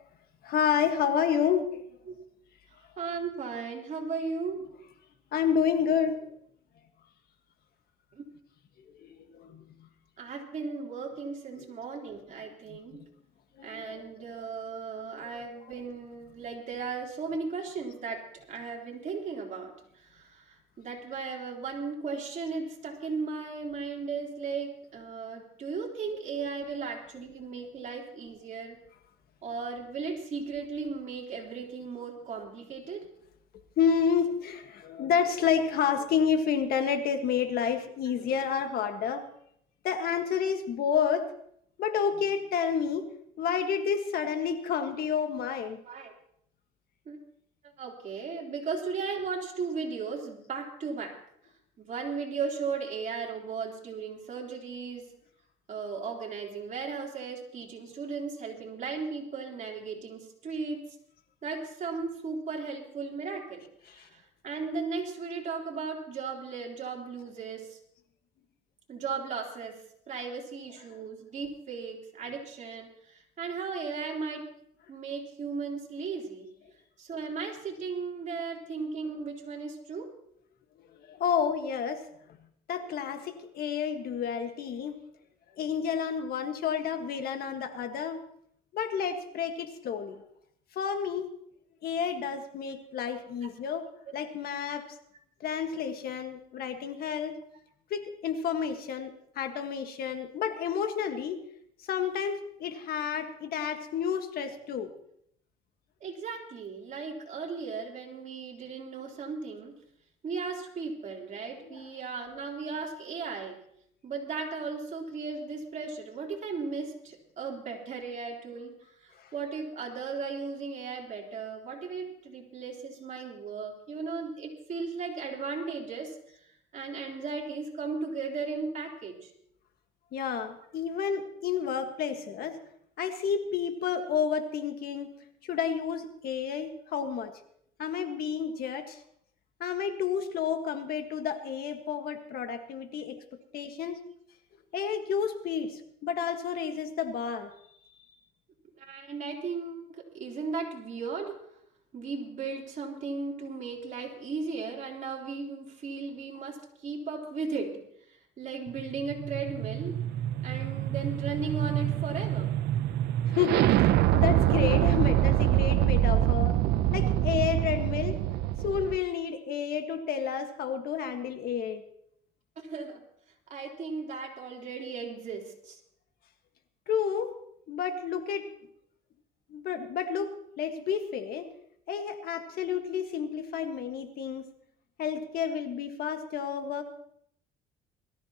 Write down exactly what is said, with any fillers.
Hi, how are you? I'm fine. How are you? I'm doing good. I've been working since morning, I think, and uh, I've been like there are so many questions that I have been thinking about. That why one question it's stuck in my mind is like, uh, do you think A I will actually make life easier, or will it secretly make everything more complicated? Hmm, that's like asking if internet is made life easier or harder. The answer is both. But okay, tell me, why did this suddenly come to your mind? Hmm. Okay, because today I watched two videos back to back. One video showed A I robots during surgeries, uh, organizing warehouses, teaching students, helping blind people, navigating streets, like some super helpful miracle. And the next video talk about job le- job losses, job losses, privacy issues, deep fakes, addiction, and how A I might make humans lazy. So, am I sitting there thinking which one is true? Oh, yes, the classic A I duality angel on one shoulder, villain on the other. But let's break it slowly. For me, A I does make life easier, like maps, translation, writing help, quick information, automation. But emotionally, sometimes it had it adds new stress too. Exactly. Like earlier, when we didn't know something, we asked people, right? We uh, now we ask A I, but that also creates this pressure. What if I missed a better A I tool? What if others are using A I better? What if it replaces my work? You know, it feels like advantages and anxieties come together in package. Yeah, even in workplaces, I see people overthinking, should I use A I? How much? Am I being judged? Am I too slow compared to the A I powered productivity expectations? A I gives speeds but also raises the bar. And I think, isn't that weird? We built something to make life easier, and now we feel we must keep up with it, like building a treadmill and then running on it forever. That's great. That's a great metaphor. Like A I treadmill, soon we'll need A I to tell us how to handle A I. I think that already exists. True, but look at but, but look, let's be fair. A I absolutely simplify many things. Healthcare will be faster, work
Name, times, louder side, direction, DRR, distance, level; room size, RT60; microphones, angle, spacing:
voice 1, 0.4-1.8 5.3-6.3 9.0-9.6 12.7-12.8 13.6-14.0 15.2-15.3 33.8-39.2 39.8-41.3 41.8-43.1 43.4-45.8 64.0-64.1 81.1-82.0 82.7-85.0 85.6-88.2 88.7-90.2 90.7-91.3 91.8-93.8 94.1-94.9 95.4-97.3 97.9-101.4 101.9-104.9 111.6-111.8 130.1-132.6 133.0-135.1 135.4-137.3 137.8-139.0 139.6-143.2 143.5-144.0 144.7-147.5 163.3-166.6 166.9-168.2 168.6-171.8 176.9-177.4 177.7-178.5 179.5-181.5 181.9-184.5 185.0-186.8, left 7 dB, 65° left, 7 dB, 1.6 m, -30 dB
voice 2, 3.0-4.6 8.1-8.3 10.2-13.0 13.6-28.8 29.4-33.0 45.9-46.1 47.1-47.2 47.8-51.2 51.8-55.1 55.7-61.0 61.4-63.6 63.9-67.8 68.9-74.5 74.9-76.5 77.0-80.1 93.4-93.5 106.0-109.8 110.2-113.6 114.0-126.2 126.7-129.3 148.8-151.4 151.9-157.8 158.4-160.0 160.4-162.5 172.6-173.0 173.5-175.8, right 5 dB, 45° right, -1 dB, 3.7 m, -36 dB
sound 1, 158.8-169.0, right 13 dB, 75° right, 0.6 m, -25 dB
21.5 x 14.0 x 3.0 m, 0.71 s
cardioid pair, 110°, 17 cm